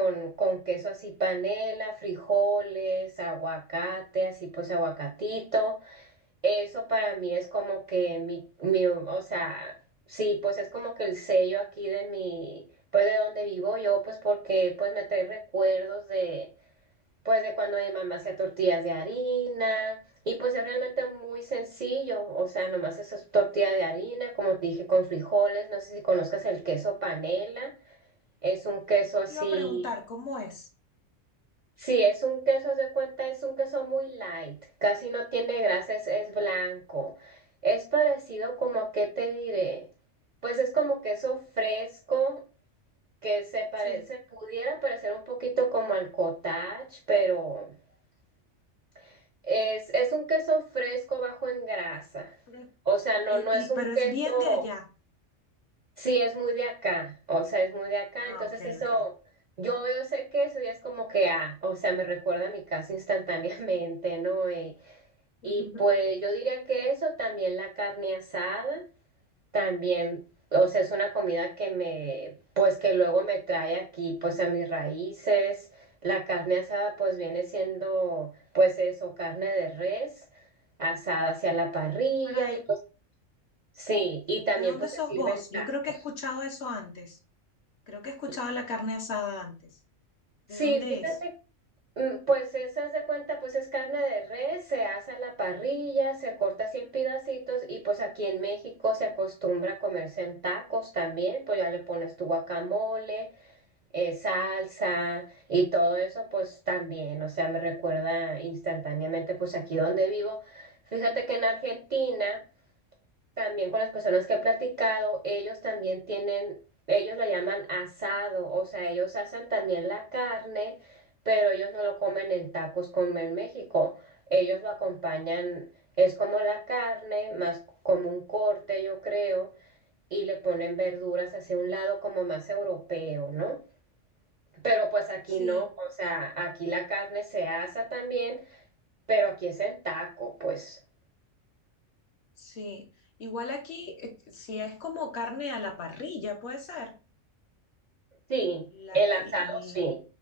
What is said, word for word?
con, con queso así panela, frijoles, aguacate, así pues aguacatito. Eso para mí es como que mi, mi, o sea, sí, pues es como que el sello aquí de mi, pues de donde vivo yo, pues porque pues me trae recuerdos de, pues de cuando mi mamá hacía tortillas de harina. Y pues es realmente muy sencillo, o sea, nomás es tortilla de harina, como te dije, con frijoles. No sé si conozcas el queso panela, es un queso Te iba a así, preguntar, ¿cómo es? sí, es un queso, haz de cuenta, es un queso muy light, casi no tiene grasa, es, es blanco. Es parecido como, ¿qué te diré? Pues es como queso fresco, que se Sí. parece, pudiera parecer un poquito como al cottage, pero es, es un queso fresco bajo en grasa. O sea, no, no Y, es y- un pero es bien de queso, allá. sí, es muy de acá, o sea, es muy de acá, Ah, ok, entonces ok. eso, yo veo ese queso y es como que, ah, o sea, me recuerda a mi casa instantáneamente, ¿no? Y, y pues yo diría que eso, también la carne asada, también, o sea, es una comida que me, pues que luego me trae aquí, pues a mis raíces. La carne asada, pues viene siendo, pues eso, carne de res asada hacia la parrilla y Ay, pues sí, y ¿de también dónde pues se sos sirven vos? Yo creo que he tacos. escuchado eso antes. Creo que he escuchado la carne asada antes. ¿De Sí, dónde es? fíjate, mm, pues esa de cuenta, pues es carne de res, se asa a la parrilla, se corta así en pedacitos y pues aquí en México se acostumbra a comerse en tacos también, pues ya le pones tu guacamole, eh, salsa y todo eso pues también, o sea, me recuerda instantáneamente pues aquí donde vivo. Fíjate que en Argentina, también con las personas que he platicado, ellos también tienen, ellos lo llaman asado, o sea, ellos asan también la carne, pero ellos no lo comen en tacos como en México. Ellos lo acompañan, es como la carne, más como un corte, yo creo, y le ponen verduras hacia un lado como más europeo, ¿no? Pero pues aquí no, Sí. o sea, aquí la carne se asa también, pero aquí es el taco, pues. Sí, igual aquí, eh, si es como carne a la parrilla, puede ser. Sí, La, el asado y sí.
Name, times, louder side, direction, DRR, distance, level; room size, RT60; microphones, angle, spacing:
voice 1, 0.0-6.1 6.4-9.7 10.1-12.6 12.9-16.5 17.2-20.0 20.3-27.7 28.4-29.8 31.8-34.6 34.8-39.9 40.4-42.4 43.2-47.7 49.4-52.3 52.9-54.6 56.0-59.1 59.6-64.7 65.4-68.8 69.5-70.2 70.5-75.6 76.0-78.3 78.5-80.1 80.8-82.6 83.8-85.6 90.5-91.1 92.0-103.3 103.9-105.2 105.5-112.4 113.4-116.6 116.9-121.0 121.3-123.9 124.3-125.6 126.0-127.6 127.8-129.5 130.1-133.6 134.6-138.6 139.1-140.8 148.3-148.7 148.9-150.0, right 3 dB, 55° right, 3 dB, 0.5 m, -29 dB
voice 2, 29.3-30.7 43.8-44.0 52.5-52.7 53.3-54.8 58.2-59.0 65.4-65.8 82.3-82.6 84.6-87.2 87.9-89.5 90.5-91.1 135.4-135.7 142.4-142.8 143.2-146.9 148.7-149.8, left 3 dB, 60° left, 4 dB, 1.0 m, -36 dB
3.7 x 2.9 x 2.5 m, 0.32 s
omnidirectional pair, 1.3 m